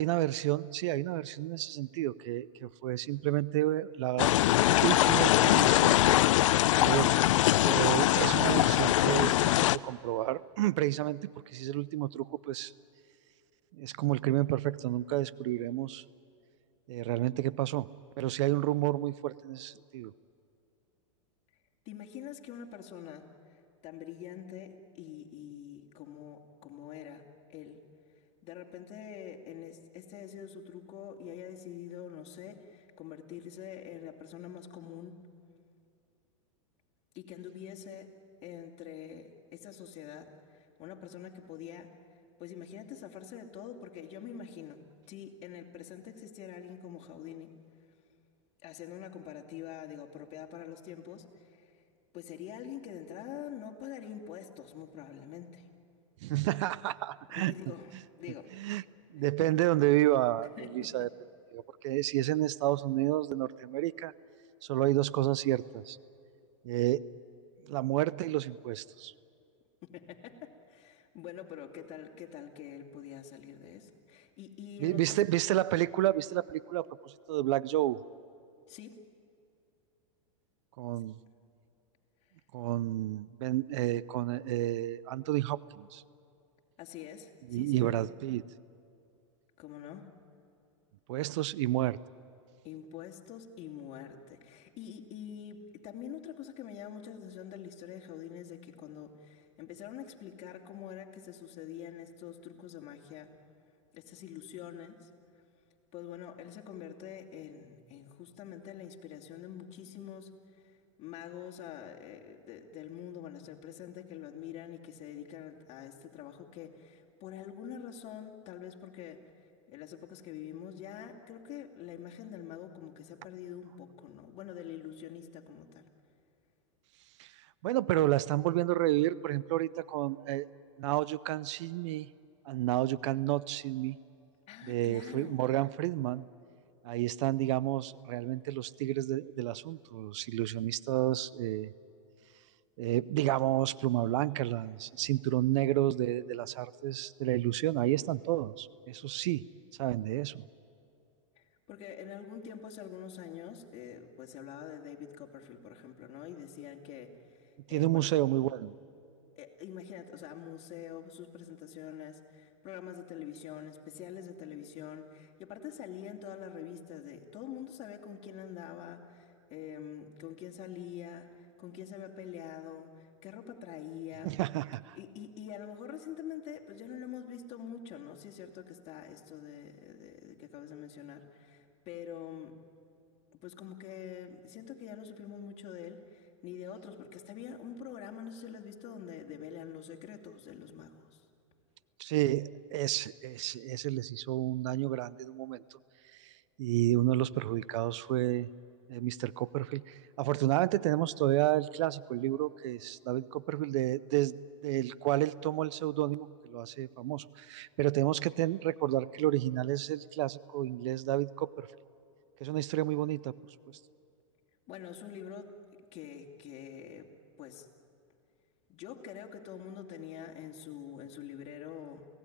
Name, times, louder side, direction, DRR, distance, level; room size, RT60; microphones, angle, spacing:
voice 1, 0.0-6.0 6.8-7.1 7.6-12.7 13.7-16.0 16.9-20.1 56.2-57.5 58.5-58.8 59.1-61.1 61.5-64.1 64.7-66.0 66.6-67.1 67.6-69.1 74.8-78.0 80.8-81.2 82.5-86.0 87.5-88.4 91.1-92.0 127.2-127.3 127.6-130.5 130.8-132.1 132.5-134.0 134.6-136.2 136.8-141.7 142.8-149.4 149.8-150.4 157.7-158.7 174.2-175.0 192.0-195.6 196.6-198.5 198.9-204.4 204.6-211.7 212.4-213.3, right 15 dB, 65° right, 19 dB, 0.6 m, -30 dB
sound 1, 4.2-9.8, left 15 dB, 70° left, 0.5 m, -23 dB
voice 2, 21.9-27.2 27.5-27.8 28.4-35.1 37.1-38.1 38.4-41.9 42.4-47.5 48.6-51.8 52.1-55.7 56.3-56.7 57.3-58.5 59.2-59.5 60.4-60.9 69.8-75.2 78.7-79.0 86.8-88.0 89.6-90.1 92.6-103.3 103.9-105.1 105.9-110.3 110.6-110.7 111.0-119.2 119.7-125.9 134.5-135.4 151.4-158.1 159.4-174.3 174.9-182.5 183.4-191.2 214.7-215.5 215.9-217.1 217.4-217.7 218.7-222.1, left 9 dB, 40° left, 1 dB, 2.6 m, -45 dB
28.5 x 17.0 x 10.0 m, 2.5 s
hypercardioid pair, 110°, 17 cm